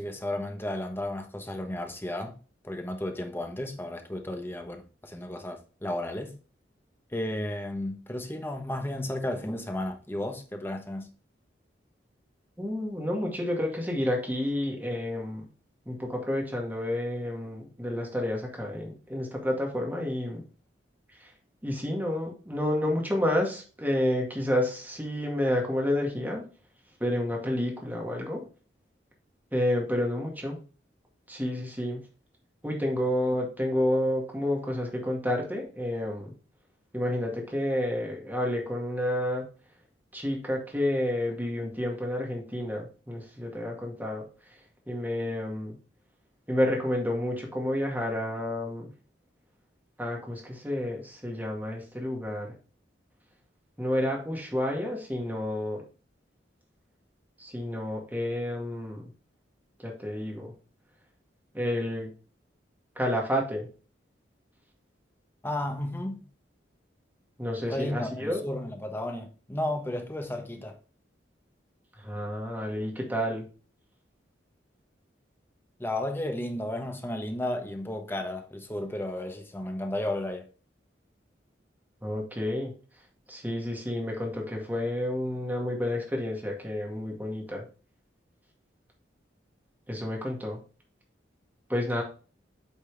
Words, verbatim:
que seguramente adelantar algunas cosas de la universidad, porque no tuve tiempo antes, ahora estuve todo el día, bueno, haciendo cosas laborales. Eh, pero sí, no, más bien cerca del fin de semana. ¿Y vos? ¿Qué planes tenés? Uh, no mucho, yo creo que seguir aquí, em, un poco aprovechando de, em, de las tareas acá en, en esta plataforma y, y sí, no, no, no mucho más. Eh, quizás si me da como la energía, veré una película o algo, eh, pero no mucho. Sí, sí, sí. Uy, tengo, tengo como cosas que contarte. Em, imagínate que hablé con una chica que vivió un tiempo en Argentina, no sé si yo te había contado, y me, mm, y me recomendó mucho cómo viajar a, a ¿cómo es que se, se llama este lugar? No era Ushuaia, sino, sino, em, ya te digo, el Calafate. Ah, ujú. No sé Está si ha lindo, en el sido. sur, en la Patagonia. No, pero estuve cerquita. Ah, vale, ¿y qué tal? La verdad que lindo, es una zona linda y un poco cara el sur, pero bellísimo, me encantaría volver ahí. Ok, sí, sí, sí, me contó que fue una muy buena experiencia, que muy bonita. Eso me contó. Pues nada,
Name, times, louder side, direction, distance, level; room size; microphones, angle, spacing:
voice 1, 0.0-2.4 2.6-6.4 7.1-11.1 65.4-66.3 67.7-70.8 75.8-80.5, left 1 dB, 15° left, 1.0 m, -33 dB
voice 2, 12.6-15.5 15.9-20.4 21.2-21.3 21.6-26.5 27.0-28.4 29.5-30.6 31.3-32.0 32.6-36.3 36.9-39.5 40.1-44.2 44.9-45.7 46.5-48.9 50.0-52.5 53.8-55.8 57.4-59.0 59.8-60.5 61.5-62.1 63.0-63.7 67.4-68.4 72.0-73.5 82.0-82.7 83.3-87.6 89.9-90.6 91.7-92.0, left 1 dB, 10° right, 2.1 m, -30 dB
8.4 x 4.3 x 3.4 m
head